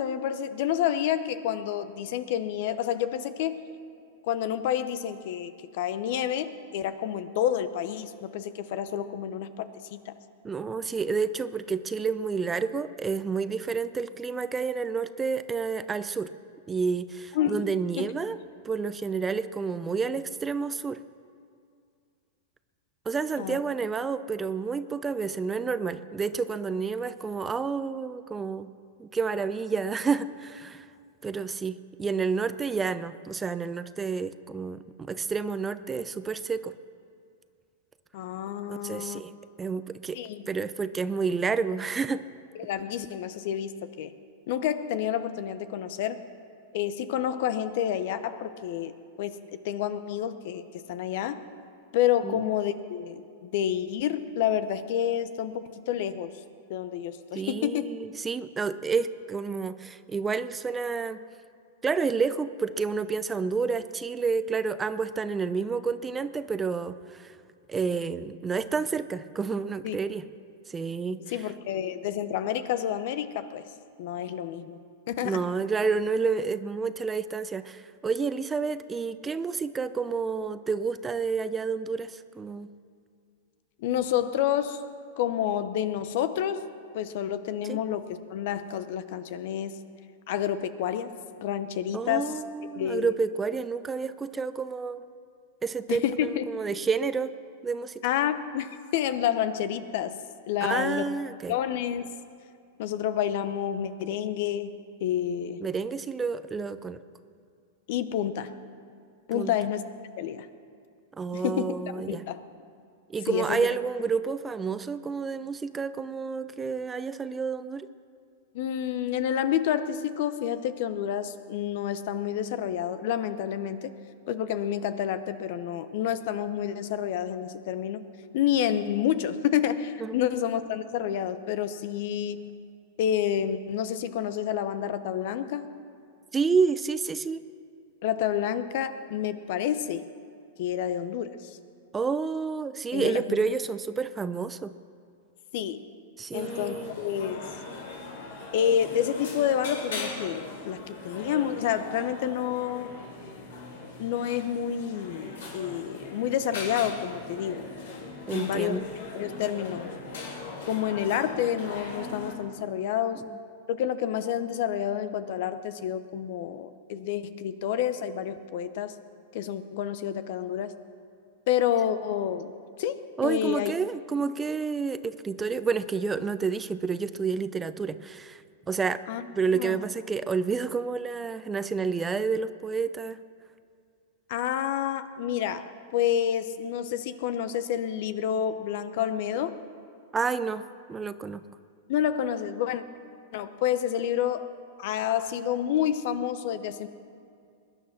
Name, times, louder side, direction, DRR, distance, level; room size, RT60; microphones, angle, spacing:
voice 1, 0.0-3.6 4.2-10.1 17.3-17.6 18.0-18.1 23.4-23.6 38.1-39.2 40.1-40.5 42.6-44.1 44.5-46.2 46.7-49.4 49.6-51.4 51.9-56.3 56.7-57.9 69.8-70.0 71.3-73.6 74.0-74.8 75.1-75.4 83.8-84.8 85.2-86.7 86.9-89.8 90.3-91.1 91.4-92.3 92.7-93.2 95.9-96.4 98.0-100.2 100.5-101.1 101.5-102.2 102.8-105.7 107.9-108.5 109.3-109.8 110.2-110.5 111.3-112.4 113.3-113.7 118.5-123.9 124.3-128.0 128.3-132.5 133.0-135.7 138.0-140.1 140.6-141.6 142.9-143.4 145.5-145.8 146.3-147.4 148.5-152.9 154.0-157.6 158.3-158.8 159.1-159.9 160.7-163.2 163.7-168.9 169.3-170.7 171.5-172.5 172.8-173.7 179.1-179.2 179.5-179.9 184.3-189.6 191.9-192.8 193.3-194.5 194.8-196.9, left 10 dB, 60° left, 12 dB, 0.9 m, -29 dB
voice 2, 10.4-16.3 16.7-18.4 18.6-21.0 23.1-28.7 29.0-30.9 31.2-36.7 38.7-39.3 39.6-40.2 40.5-42.2 52.2-52.5 57.3-61.2 61.8-67.4 67.7-70.2 70.7-71.5 75.2-82.7 87.6-87.8 91.9-95.0 95.6-97.3 97.6-98.0 100.6-101.5 105.6-107.0 109.3-109.5 111.2-112.2 113.1-117.9 130.0-130.1 136.3-137.4 141.9-144.7 146.2-146.9 158.3-158.9 163.3-163.4 173.2-179.0 179.3-183.2 190.1-191.4, right 5 dB, 15° right, 13 dB, 0.6 m, -29 dB
sound 1, 146.3-162.3, left 3 dB, 80° left, 2.9 m, -40 dB
21.0 x 9.9 x 5.9 m, 2.3 s
hypercardioid pair, 110°, 0 cm